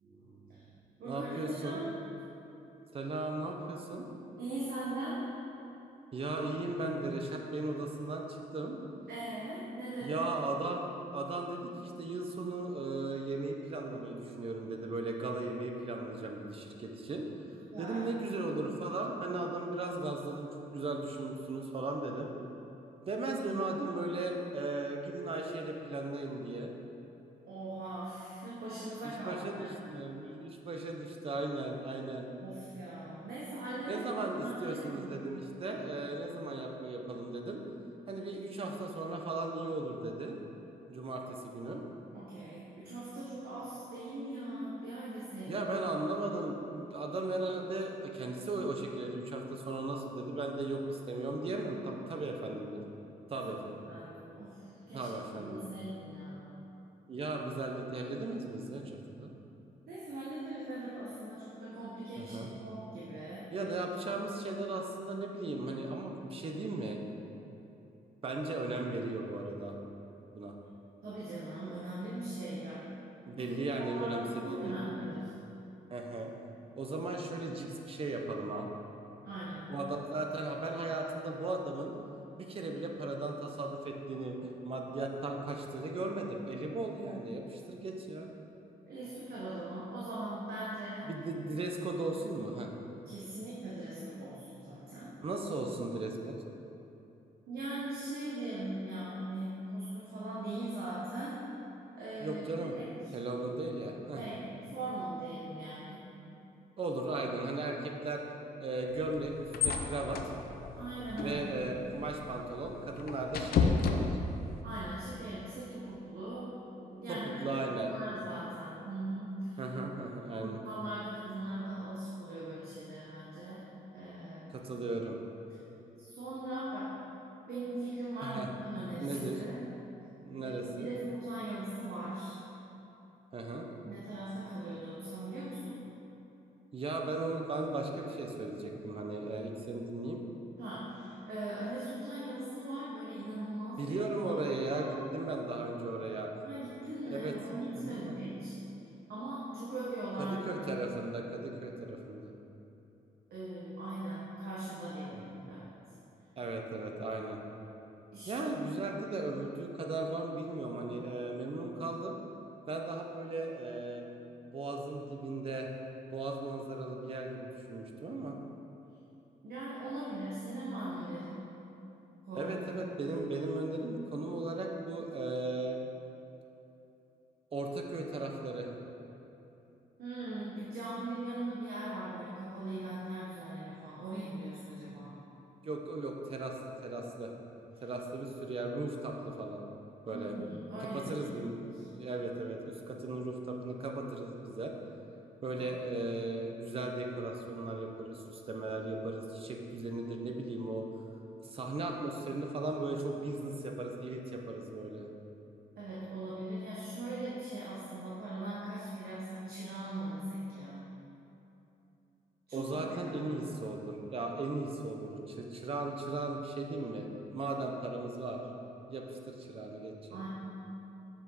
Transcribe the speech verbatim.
Ne Burcu yapıyorsun? nasılsın? Selam, ne yapıyorsun? İyi senden. Ya iyiyim ben de Reşat Bey'in odasından çıktım. Ee, ne Ya dedi? adam adam dedi ki işte yıl sonu e, yemeği planlamayı düşünüyorum dedi. Böyle gala yemeği planlayacağım dedi şirket için. Dedim ne Ya. güzel olur falan. Hani adam biraz gazladım çok güzel düşünmüşsünüz falan dedim. Demez mi madem böyle e, gidin Ayşe'yle planlayın diye. Oha. Başımıza İş başa kalktı. düştü. İş başa düştü aynen aynen. Of ya. Neyse Ne halledelim zaman onu. istiyorsunuz dedim işte. Ee, ne zaman yapmayı yapalım dedim. Hani bir üç hafta sonra falan iyi olur dedi. Cumartesi günü. Okey. Üç hafta çok az değil mi ya? Bir ay Ya ben deseydik. anlamadım. Adam herhalde kendisi o, o şekilde üç hafta sonra nasıl dedi. Ben de yok istemiyorum diyemem. Tabii, tabii efendim dedim. Tabii efendim. Ben of Tabii keşke efendim. dinleseydin ya. Ya biz hallettik. Halledemez miyiz ya üç haftada? Neyse hallederiz evet aslında çok da Hı hı. complication yok gibi. Ya da yapacağımız şeyler aslında ne bileyim hani ama bir şey diyeyim mi? Bence önem veriyor bu arada buna. Tabii canım önemli bir şey ya. Belli yani Bu arada çok önemsediğini. önemlidir. Hı hı. O zaman şöyle ciks bir şey yapalım ha. Bu Aynen. adam zaten ben hayatımda bu adamın bir kere bile paradan tasarruf ettiğini, maddiyattan kaçtığını görmedim. Eli bol yani yapıştır geç ya. İyi süper o zaman. O zaman bence Bir de dress code olsun mu? Ha. kesinlikle dress code olsun zaten. Nasıl olsun dress code? Yani şey diyelim ya hani kostüm falan değil zaten. Yok Ee, canım. direkt Hello değil ya. Heh. şey formal diyelim yani. Olur aynen. Hani erkekler e, gömlek, üstüne kravat Aynen ve öyle. e, kumaş pantolon. Kadınlar da şık elbiseler. Aynen şık elbise topuklu. Yani Topuklu aynen. kadınlar zaten. Hı hı. Hı hı hı hı, aynen. Normalde kadınlar daha alışık oluyor böyle şeylere bence. Ee, Katılıyorum. sonra bak benim bir fikrim var Hı. mekan Nedir? önerisinde. Bir Neresi? direkt Mutanya'sı var. Hı hı. Ne tarafta kalıyordu sen biliyor musun? Ya ben onu ben başka bir şey söyleyecektim hani e, ilk seni dinleyeyim. Ha, e, Ayasofya Sultan Yalısı var böyle inanılmaz Biliyorum büyük. oraya ya gittim ben daha önce oraya. Ha gittin mi? Evet. Ben Hı hı. gitmedim hiç. Ama çok övüyorlar. Kadıköy tarafında, Kadıköy tarafında. E, aynen karşıda diyelim. Evet. Evet evet aynen. İşte Yani güzeldi de övüldüğü kadar var mı bilmiyorum hani e, memnun kaldım. Ben daha böyle e, Boğaz'ın dibinde Boğaz manzaralı bir yer gibi düşünmüştüm ama. yani olabilir. Senin var mı önerin? Evet Konum. evet benim benim önerim konum olarak bu e, Ortaköy tarafları. Hmm, bir caminin yanında bir yer var böyle kapalı eventler düzenleniyor falan. Orayı mı diyorsun acaba? Yok yok teraslı teraslı. Teraslı bir sürü yer rooftop'lu falan. Böyle Hmm, öyle kapatırız diyorsun. gibi. Evet evet üst katının rooftop'unu kapatırız bize. Böyle e, güzel dekorasyonlar yaparız, süslemeler yaparız, çiçek düzenidir ne bileyim o sahne atmosferini falan böyle çok business yaparız, elit yaparız böyle. Evet olabilir. Ya şöyle bir şey aslında paradan kaçmayacaksan çırağını mı desek ya? O Çok zaten en iyisi olur. Ya en iyisi olur. Çı çırağın çırağın bir şey diyeyim mi? Madem paramız var, yapıştır çırağını geç ya. aynen.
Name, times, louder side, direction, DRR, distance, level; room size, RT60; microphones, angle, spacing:
voice 1, 0.0-0.7 1.0-2.0 4.4-5.2 9.1-10.2 17.6-18.1 27.5-30.0 32.4-34.0 34.3-35.1 42.1-45.6 53.4-53.6 53.8-55.1 55.4-56.6 59.9-63.7 71.0-72.8 73.8-75.3 79.2-79.7 88.9-91.1 93.1-95.1 97.5-101.4 101.9-103.1 104.1-106.0 110.7-111.5 114.6-119.6 120.3-123.6 123.9-124.7 126.0-126.9 127.5-129.6 130.4-132.4 133.8-135.8 140.6-143.9 144.2-144.4 144.7-145.1 146.4-148.6 149.1-150.6 153.3-155.7 158.1-158.3 169.4-171.4 172.2-172.5 180.0-185.2 190.1-191.3 191.7-191.8 195.5-195.7 205.8-210.8 212.5-213.3 220.1-220.3, right 1 dB, 80° right, -7 dB, 1.3 m, -40 dB
voice 2, 1.1-1.8 2.9-4.1 6.1-8.8 10.0-17.2 17.8-22.3 23.0-26.7 29.0-32.3 33.9-37.6 38.1-40.4 40.9-41.8 45.5-52.8 53.3-53.8 54.9-55.6 57.1-58.8 59.1-59.3 62.2-62.5 63.5-67.0 67.5-67.6 68.2-69.8 70.3-70.5 73.3-75.2 75.9-76.3 76.8-78.7 79.7-81.9 82.4-88.3 91.1-92.7 95.2-96.4 102.2-102.7 103.1-104.2 106.8-108.2 108.6-109.3 109.6-110.2 111.2-114.1 117.1-117.9 119.6-120.6 124.5-125.2 128.2-128.5 129.0-129.4 130.2-130.9 133.3-133.7 136.7-140.2 143.8-146.3 147.1-147.3 147.8-148.4 150.2-152.3 155.1-155.2 156.4-157.4 158.3-162.2 162.7-164.1 164.4-165.7 166.1-168.4 172.3-175.8 177.5-178.7 185.6-187.3 187.8-189.6 190.1-190.3 190.8-194.7 195.4-200.9 201.4-205.1 212.5-218.4 218.9-220.2, right 2 dB, 35° right, 2 dB, 0.7 m, -37 dB
sound 1, 108.9-114.6, left 5 dB, 75° left, 0.6 m, -34 dB
7.2 x 7.0 x 4.0 m, 2.9 s
wide cardioid pair, 165°, 16 cm